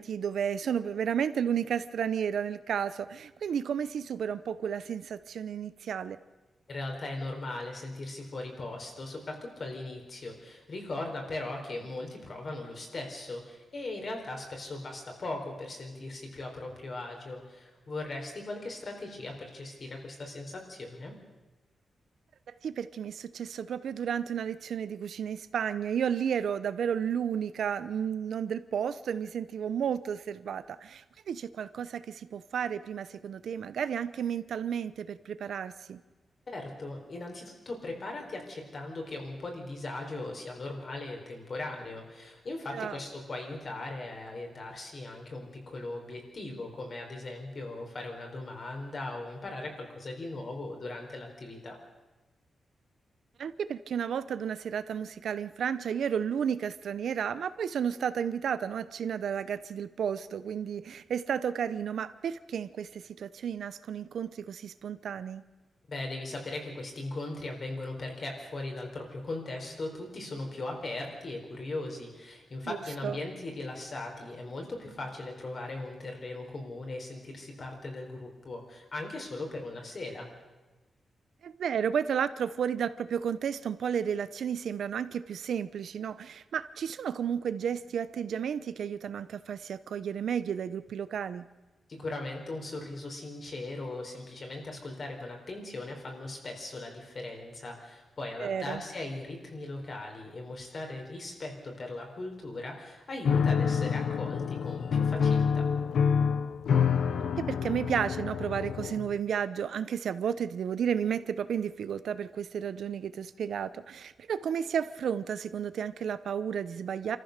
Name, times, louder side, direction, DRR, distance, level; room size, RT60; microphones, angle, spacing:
voice 1, 0.0-6.2 22.6-36.0 42.7-43.0 53.4-65.4 72.6-73.2 81.4-91.4 98.4-98.8 107.4-117.2, right 8 dB, 75° right, 13 dB, 0.8 m, -32 dB
voice 2, 6.7-21.2 36.5-51.8 65.9-80.3 91.9-105.7, left 2 dB, 40° left, 2 dB, 4.3 m, -39 dB
Piano, 103.2-109.2, left 6 dB, 85° left, 1.0 m, -27 dB
27.5 x 14.0 x 6.7 m, 1.2 s
wide cardioid pair, 150°, 0 cm